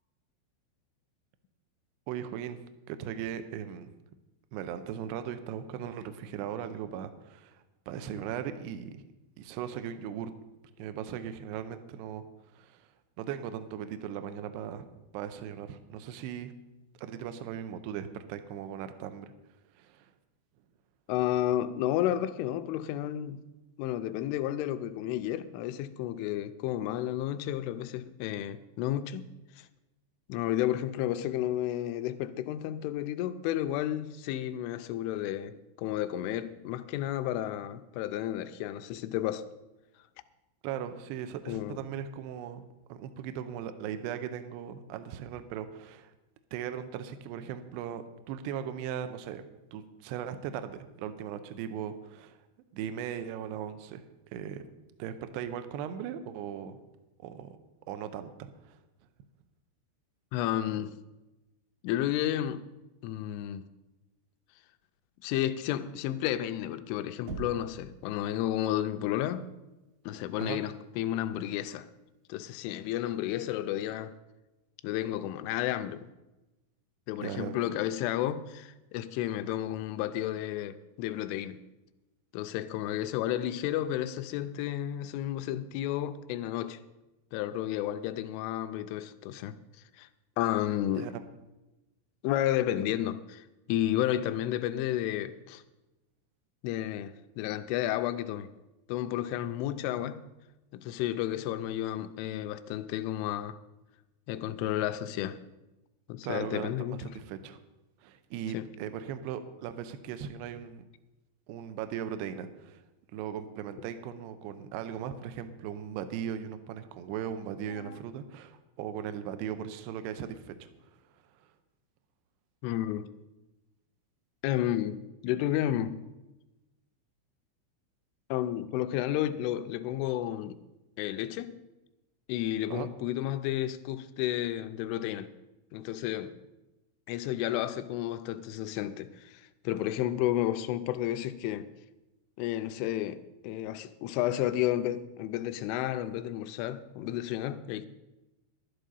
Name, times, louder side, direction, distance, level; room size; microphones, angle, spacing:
voice 1, 2.1-2.6 2.9-3.9 4.5-9.0 9.4-10.3 10.8-12.2 12.5-12.9 13.2-14.8 15.1-16.5 17.0-19.3 19.8-20.1 40.6-42.6 42.9-46.1 46.5-52.4 52.7-54.1 54.3-54.6 55.0-56.8 57.2-57.6 57.9-58.8 70.4-70.6 77.2-77.6 90.9-91.1 106.2-107.6 108.0-110.8 111.5-112.8 113.1-120.7 132.7-132.9, right 9 dB, 80° right, 2.5 m, -38 dB
voice 2, 21.1-23.4 23.8-29.3 29.6-29.7 30.3-39.5 41.5-41.8 60.3-61.0 61.8-62.6 63.0-63.7 65.2-69.5 70.1-71.9 72.3-74.1 74.8-76.1 77.1-81.6 82.3-86.8 87.3-89.6 90.0-90.1 90.4-91.1 92.2-95.6 96.6-98.5 98.9-100.2 100.7-103.6 104.3-105.4 106.1-107.0 108.5-108.7 117.8-118.0 122.6-123.1 124.4-126.0 128.3-130.6 131.0-131.6 132.3-135.3 135.7-136.4 137.1-141.7 142.4-147.9, left 12 dB, 85° left, 3.0 m, -32 dB
Knock, 67.3-67.9, right 4 dB, 65° right, 2.7 m, -39 dB
12.0 x 11.5 x 5.3 m
omnidirectional pair, 5.7 m